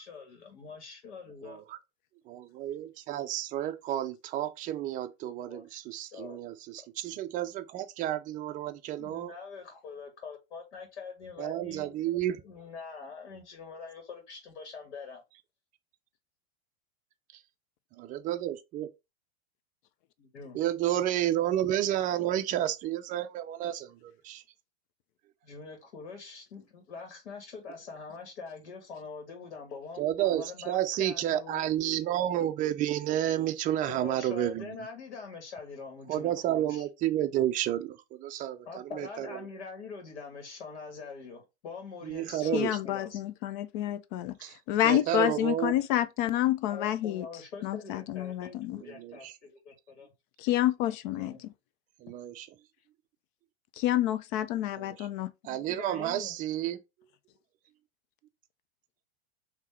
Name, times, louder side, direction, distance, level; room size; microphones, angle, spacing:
voice 1, 0.0-1.6 5.4-5.8 6.1-6.5 9.0-12.1 12.4-15.2 20.2-20.6 25.4-31.6 33.9-36.9 38.6-43.2 46.7-50.1 51.1-51.4 55.4-56.3, left 5 dB, 75° left, 1.8 m, -44 dB
voice 2, 1.4-1.8 2.3-9.3 11.4-12.4 18.1-18.9 20.5-24.4 30.0-34.8 36.1-39.4 42.0-42.7 44.4-44.6 44.8-45.7 48.8-49.3 52.0-52.5 54.8-55.1 55.4-56.8, right 12 dB, 25° right, 0.4 m, -31 dB
voice 3, 42.5-47.3 47.6-48.8 50.4-51.4 53.8-55.3, left 13 dB, 50° left, 0.6 m, -29 dB
3.7 x 2.9 x 4.3 m
hypercardioid pair, 120°, 34 cm